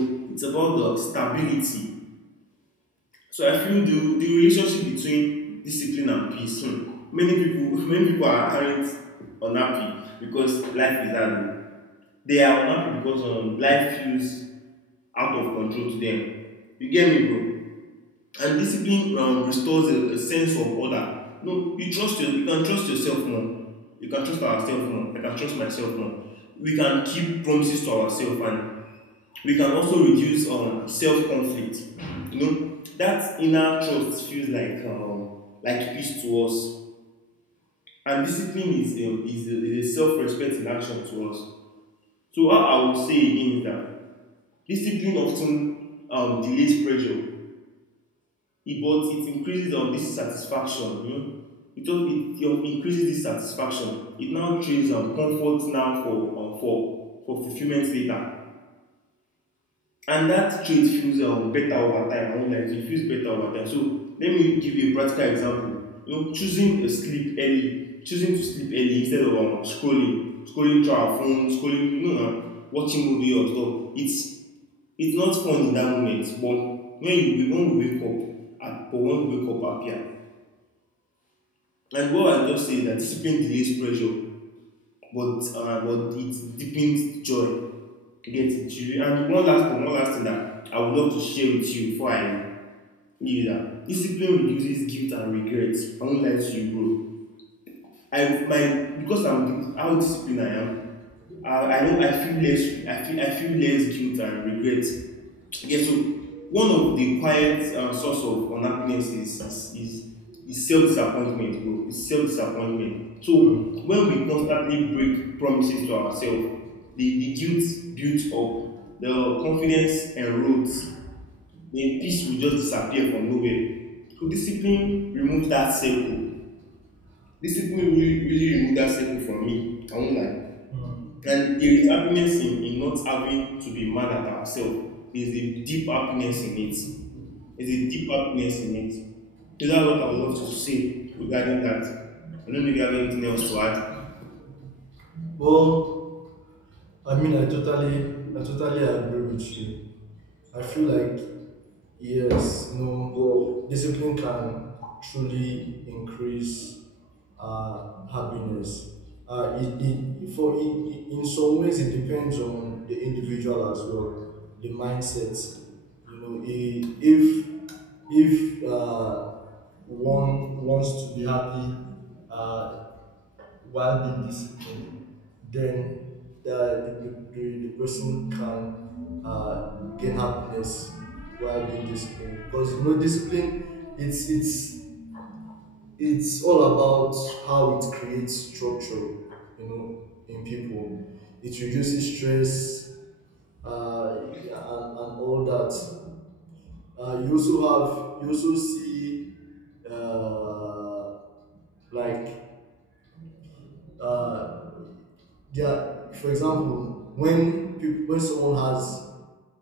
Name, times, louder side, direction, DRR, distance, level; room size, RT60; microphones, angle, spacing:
voice 1, 0.0-1.9 3.3-6.8 7.1-8.9 9.4-11.5 12.3-14.4 15.1-16.2 16.8-17.4 18.3-21.1 21.4-23.5 24.0-26.1 26.6-28.6 29.4-32.6 33.0-35.2 35.6-36.7 38.1-41.5 42.3-43.8 44.7-45.7 46.1-47.2 48.7-51.2 51.8-56.8 57.3-58.3 60.1-63.9 64.2-65.8 66.1-67.7 68.0-70.2 70.5-72.3 72.7-74.3 75.0-76.6 77.0-78.2 78.6-80.0 81.9-84.1 85.1-87.5 88.2-90.4 90.7-92.4 93.2-96.9 98.1-100.7 101.4-104.9 105.5-106.1 106.5-110.0 110.5-112.9 113.2-113.5 113.8-115.1 115.4-116.4 117.0-118.5 119.0-120.9 121.7-123.6 124.2-126.2 127.4-129.6 129.9-130.3 131.2-134.7 135.1-136.8 137.1-137.3 137.6-138.9 139.6-140.9 141.1-141.8 142.5-143.8 149.5-149.6 153.1-153.4 174.6-174.7, equal, 25° left, -1 dB, 0.5 m, -23 dB
voice 2, 130.7-131.1 136.6-137.4 139.5-139.6 140.1-140.5 142.2-142.5 144.0-144.8 145.1-146.0 147.0-149.8 150.5-151.2 152.0-153.2 153.7-154.6 155.0-156.7 157.4-158.8 159.3-164.2 164.6-165.6 166.1-167.8 168.1-169.3 169.8-172.8 173.4-174.9 175.4-176.0 176.4-181.0 181.3-183.6 184.0-184.7 185.3-185.4 186.0-189.1 189.6-189.9 190.3-191.1 191.4-192.8 193.6-196.2 197.0-199.3 199.8-201.2 201.9-202.4 203.2-204.9 205.5-209.0, right 3 dB, 40° right, 0 dB, 0.4 m, -26 dB
sound 1, 177.9-186.7, left 1 dB, 65° left, 0.7 m, -40 dB
2.3 x 2.0 x 2.7 m, 1.3 s
cardioid pair, 95°, 31 cm